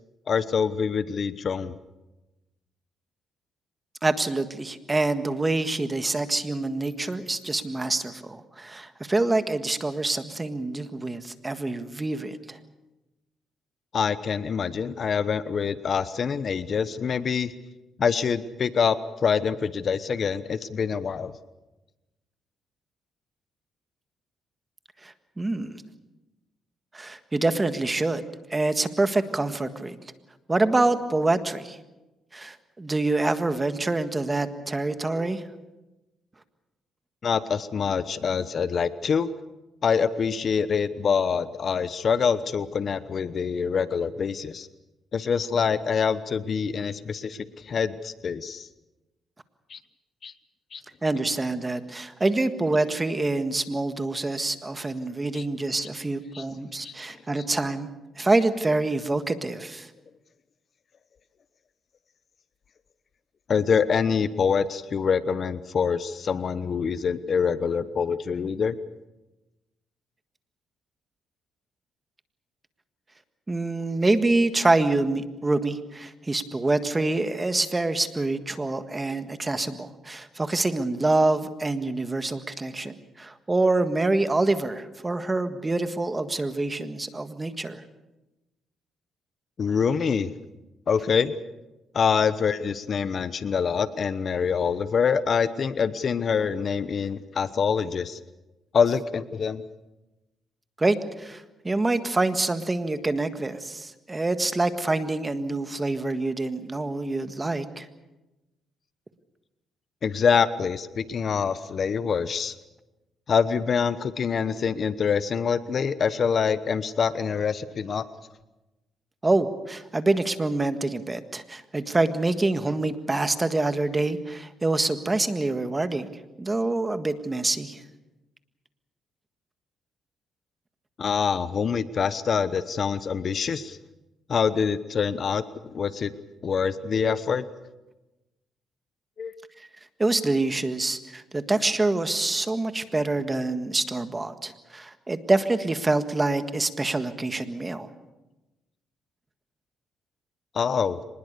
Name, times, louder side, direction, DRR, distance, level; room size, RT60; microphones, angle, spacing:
voice 1, 0.3-1.8 13.9-17.5 18.0-21.3 37.2-39.3 39.8-44.7 45.1-48.7 49.7-49.8 50.2-50.3 50.7-50.8 55.3-55.4 56.3-56.4 56.8-56.9 63.5-68.8 89.6-90.3 90.9-91.3 91.9-98.2 98.7-99.6 110.0-112.5 113.3-118.1 131.0-133.8 134.3-135.4 135.7-136.1 136.4-137.4 139.2-139.3 150.5-151.0, left 6 dB, 50° left, 14 dB, 1.0 m, -25 dB
voice 2, 4.0-12.6 25.0-25.8 26.9-28.2 28.5-30.1 30.5-31.8 32.3-35.4 51.0-57.9 58.2-59.9 73.5-87.8 100.8-107.9 119.2-126.1 126.4-127.8 140.0-147.9, right 2 dB, 20° right, 9 dB, 1.7 m, -26 dB
25.0 x 20.5 x 6.8 m, 1.0 s
cardioid pair, 90°, 0 cm